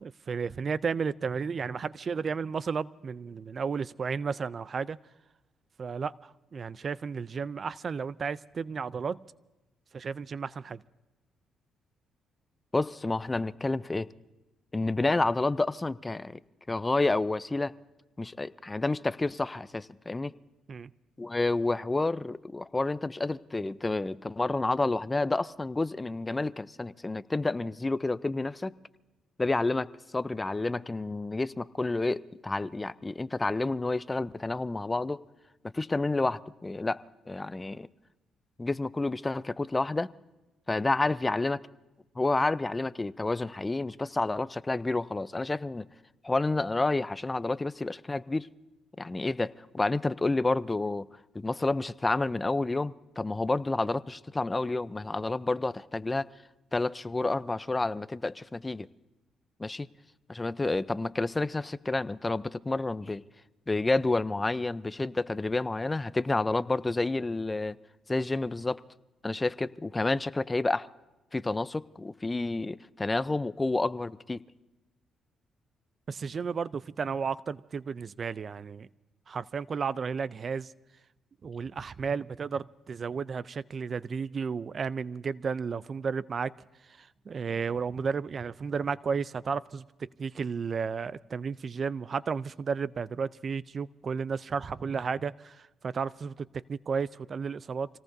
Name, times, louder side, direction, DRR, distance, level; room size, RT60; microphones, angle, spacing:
voice 1, 0.0-5.0 5.8-9.2 9.9-10.8 20.7-20.9 76.1-78.9 79.3-80.7 81.4-86.5 87.0-97.9, right 5 dB, 45° right, 19 dB, 0.4 m, -33 dB
voice 2, 12.7-14.1 14.7-16.4 16.7-17.7 18.2-20.3 21.2-28.7 29.4-29.9 30.1-35.2 35.7-37.9 38.6-40.1 40.7-41.6 42.2-45.8 46.2-48.5 49.0-51.1 51.3-56.3 56.7-58.9 59.6-59.9 60.3-63.2 63.7-67.8 68.1-68.8 69.2-70.9 71.3-74.4, left 2 dB, 20° left, 16 dB, 0.5 m, -29 dB
27.5 x 18.0 x 2.7 m, 1.1 s
cardioid pair, 90°, 0 cm